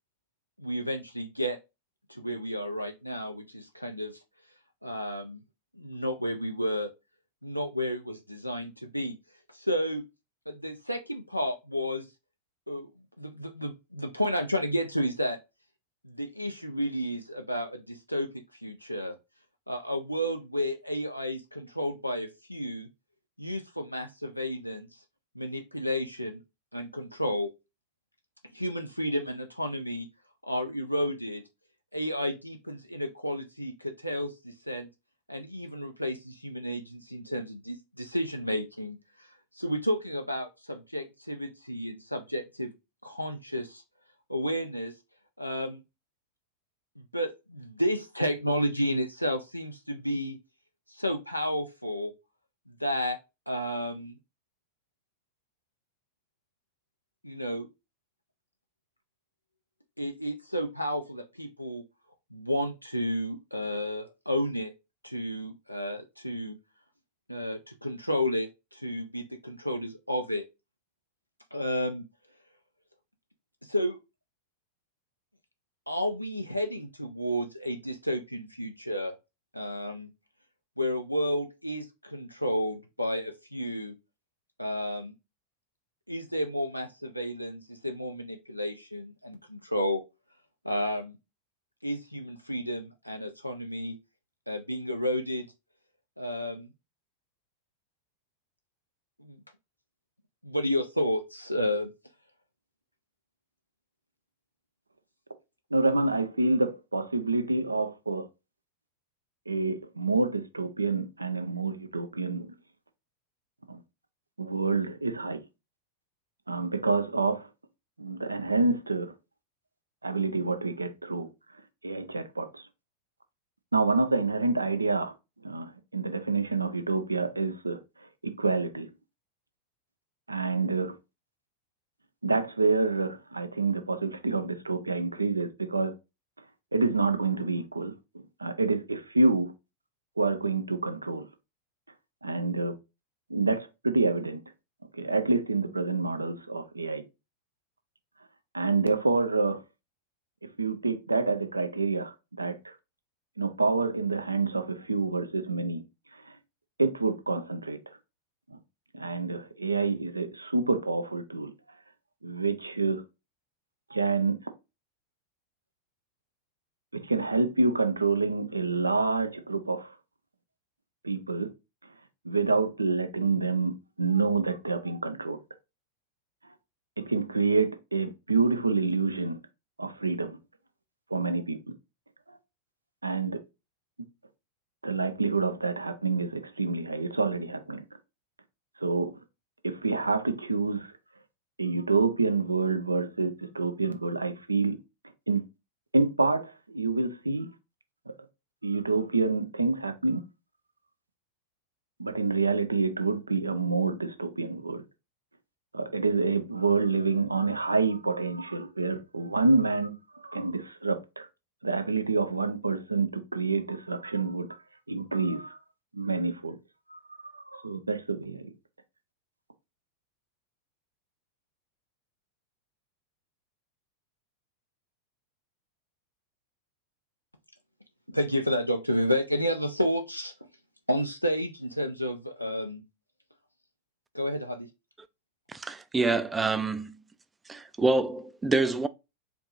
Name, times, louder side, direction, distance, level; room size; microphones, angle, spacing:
voice 1, 0.6-1.6 2.1-4.2 4.8-5.4 5.8-6.9 7.4-9.2 9.5-10.0 10.5-12.1 12.7-12.9 13.2-15.4 16.0-19.2 19.7-22.9 23.4-25.0 25.4-26.4 26.7-27.5 28.5-30.1 30.4-31.4 31.9-34.9 35.3-39.3 39.5-42.7 43.0-43.8 44.3-44.9 45.4-45.8 47.1-50.4 50.9-52.1 52.8-53.2 53.5-54.1 57.2-57.7 60.0-61.8 62.3-64.7 65.0-66.6 67.3-70.5 71.5-72.0 73.6-74.0 75.9-79.1 79.5-80.1 80.8-83.9 84.6-85.1 86.1-90.0 90.6-91.2 91.8-93.9 94.5-95.5 96.2-96.7 99.2-99.4 100.4-101.9 228.1-230.3 230.9-232.8 234.1-234.7, equal, 90° left, 0.4 m, -31 dB
voice 2, 105.7-108.3 109.5-112.5 113.7-113.8 114.4-115.4 116.5-117.5 118.0-119.1 120.0-121.3 121.8-122.7 123.7-125.1 125.4-127.8 128.2-128.9 130.3-130.9 132.2-135.9 136.7-137.9 138.4-139.5 140.2-141.3 142.2-142.8 143.3-144.4 144.9-147.0 148.5-149.6 150.6-152.8 153.4-155.8 156.3-156.4 156.8-157.8 158.5-158.6 158.9-161.5 162.2-163.0 163.9-164.4 166.9-169.9 171.0-171.5 172.2-175.4 177.0-179.4 179.8-180.4 181.1-181.6 183.0-183.4 184.8-187.9 188.8-189.1 189.6-190.9 191.6-194.8 195.3-195.4 195.9-197.5 198.6-200.2 202.0-204.8 205.7-211.3 211.6-214.5 214.9-215.6 215.9-216.6 216.9-218.5, right 3 dB, 80° right, 0.5 m, -27 dB
voice 3, 235.5-237.0 237.5-238.9, right 3 dB, 15° right, 0.4 m, -27 dB
4.5 x 2.6 x 2.5 m
figure-of-eight pair, 90°, 0 cm